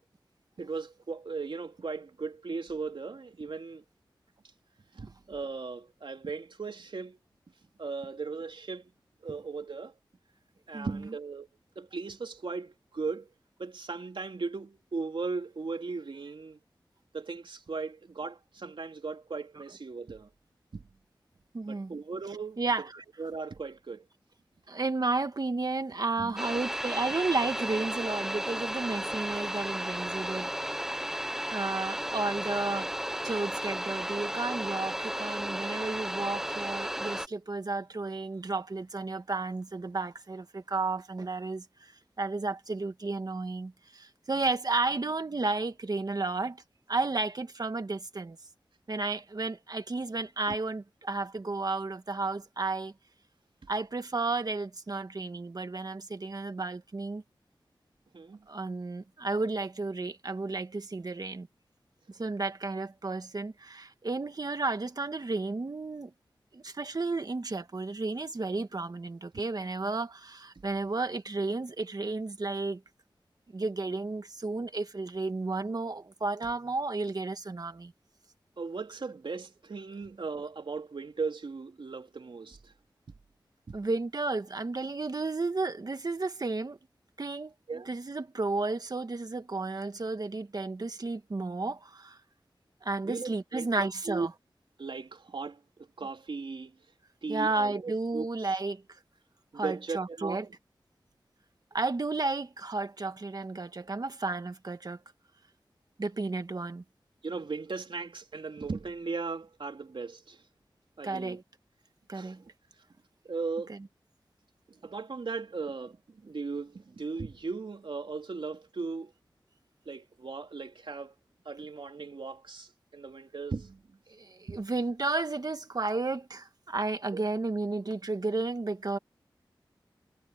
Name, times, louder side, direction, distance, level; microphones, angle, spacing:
voice 1, 0.6-3.8 4.9-7.2 7.8-8.9 9.2-9.9 10.7-11.5 11.8-13.3 13.6-16.6 17.1-20.3 20.7-20.9 21.7-22.9 23.2-24.0 26.2-26.4 31.1-31.4 58.1-58.5 78.6-82.7 83.7-83.8 87.7-87.9 93.0-94.3 94.8-96.7 97.2-98.3 99.5-100.6 107.2-110.4 111.0-111.4 112.1-112.5 113.2-113.8 114.8-119.1 119.9-121.2 121.5-124.0 124.5-124.6 127.1-127.2, right 4 dB, 75° right, 3.7 m, -37 dB
voice 2, 10.7-11.1 21.5-22.0 22.6-22.8 24.7-30.5 31.5-32.9 33.2-41.6 42.2-46.6 46.9-48.4 48.9-52.9 53.7-57.2 58.5-61.5 62.1-66.1 66.5-72.8 73.5-77.9 83.7-86.8 87.2-87.5 87.9-92.2 92.8-94.3 97.3-98.8 99.5-100.5 101.7-105.0 106.0-106.8 111.0-111.4 112.1-112.4 113.7-113.8 124.1-129.0, right 3 dB, 50° right, 1.9 m, -32 dB
sound 1, 26.4-37.3, equal, 5° right, 0.9 m, -34 dB
wide cardioid pair, 80°, 9 cm